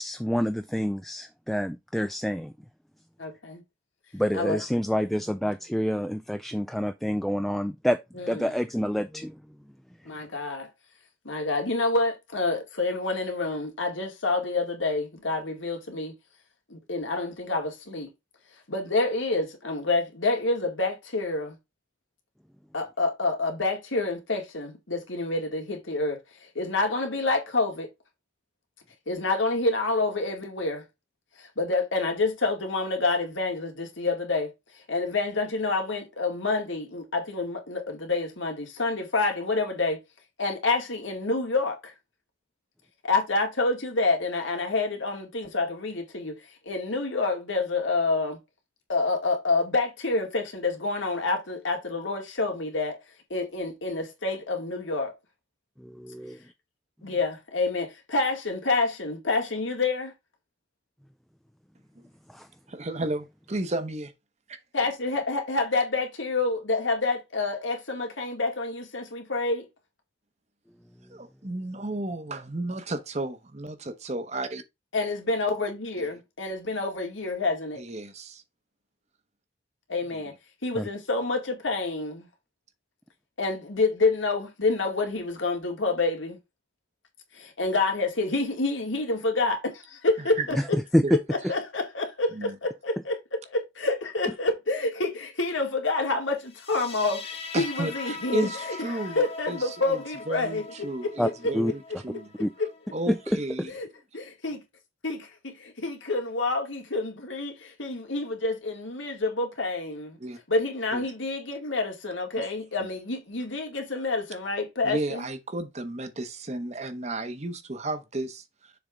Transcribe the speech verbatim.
one of the things that they're saying. Okay. But it, it seems like there's a bacterial infection kind of thing going on that, mm. that the eczema led to. My God. My God. You know what? Uh, for everyone in the room, I just saw the other day, God revealed to me, and I don't think I was asleep. But there is, I'm glad, there is a bacteria, a, a, a, a bacterial infection that's getting ready to hit the earth. It's not going to be like COVID. It's not going to hit all over everywhere. But there, and I just told the woman of God, Evangelist, this the other day. And Evangelist, don't you know, I went uh, Monday, I think it was, today is Monday, Sunday, Friday, whatever day, and actually in New York, after I told you that, and I, and I had it on the thing so I could read it to you. In New York, there's a, a, a, a, a bacterial infection that's going on after after the Lord showed me that in, in, in the state of New York. Yeah, amen. Passion, Passion, Passion, you there? Hello, please, I'm here. Passion, ha- have that bacterial, that have that uh, eczema came back on you since we prayed? No, not at all, not at all. I And it's been over a year, and it's been over a year, hasn't it? Yes. Amen. He was in so much of pain, and did, didn't know didn't know what he was gonna do, poor baby. And God has hit. He he he done forgot. he, he done forgot how much of turmoil he was in. It's true. It's, before it's we very prayed. true. It's very true. Okay. he he he couldn't walk. He couldn't breathe. He he was just in miserable pain. Yeah. But he now he did get medicine. Okay, I mean you you did get some medicine, right, Pastor? Yeah, I got the medicine, and I used to have this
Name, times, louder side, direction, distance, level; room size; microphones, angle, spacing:
voice 1, 0.0-2.5 4.1-8.0 8.3-9.4 55.8-56.4 62.3-62.5 80.8-80.9 90.6-90.7 90.9-91.2 101.2-101.7 102.4-102.5 103.1-103.2, equal, ahead, 0.3 m, -27 dB
voice 2, 3.2-3.6 4.3-4.6 8.2-8.5 10.1-10.7 11.2-16.1 16.7-18.1 18.7-21.6 22.7-26.2 26.6-27.9 29.1-30.8 31.4-34.5 34.9-40.0 40.4-41.9 43.0-46.4 46.7-48.4 48.9-53.0 53.3-55.1 57.0-60.1 64.7-69.7 74.9-77.8 79.9-80.3 80.6-82.3 83.4-86.4 87.3-90.6 91.5-98.8 99.2-100.6 103.7-103.9 104.1-104.6 105.0-110.2 110.5-115.3, left 3 dB, 90° left, 2.2 m, -28 dB
voice 3, 62.7-64.1 64.5-64.6 71.1-74.6 77.8-78.4 80.1-80.2 90.2-90.6 91.0-91.1 92.3-92.5 97.5-100.0 100.3-102.3 102.9-103.7 110.2-110.4 110.9-111.0 112.4-112.5 112.8-112.9 114.8-118.7, right 2 dB, 35° right, 1.0 m, -33 dB
sound 1, 96.5-103.5, left 4 dB, 30° left, 1.1 m, -41 dB
7.0 x 3.6 x 5.2 m
head